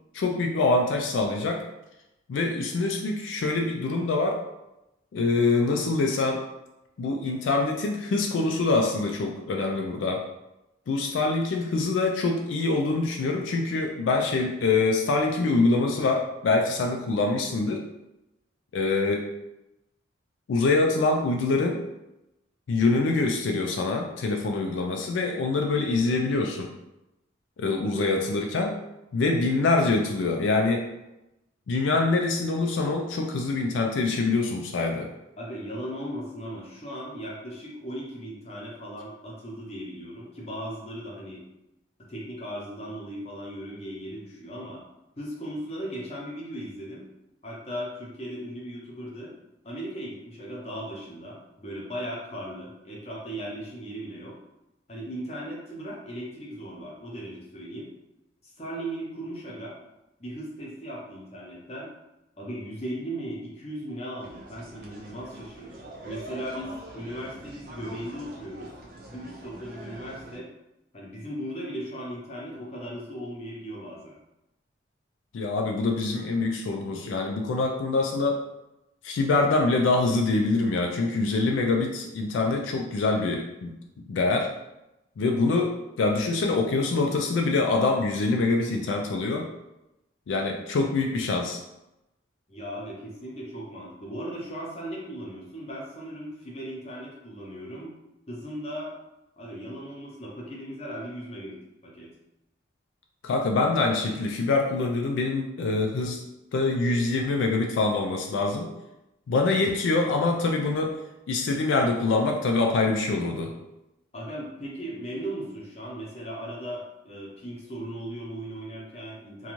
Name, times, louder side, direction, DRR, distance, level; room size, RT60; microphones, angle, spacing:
voice 1, 0.1-1.6 2.3-4.4 5.1-6.4 7.0-10.2 10.9-17.9 18.7-19.3 20.5-21.8 22.7-26.7 27.6-28.8 29.1-30.9 31.7-35.1 75.3-78.4 79.0-83.7 84.1-84.5 85.2-89.5 90.3-91.6 103.2-106.2 106.5-108.7 109.3-111.0 111.3-113.5, left 3 dB, 80° left, 2 dB, 0.3 m, -25 dB
voice 2, 27.8-28.1 35.4-41.4 42.1-44.8 45.2-47.0 47.4-49.3 49.6-54.4 54.9-57.9 58.4-59.8 60.2-61.9 62.4-68.7 69.1-70.5 70.9-74.2 92.5-97.9 98.3-98.9 99.4-101.6 101.8-102.1 114.1-119.5, equal, 35° left, -4 dB, 0.6 m, -37 dB
sound 1, 64.2-70.4, right 1 dB, 45° right, 0.4 m, -44 dB
2.5 x 2.2 x 2.9 m, 0.91 s
head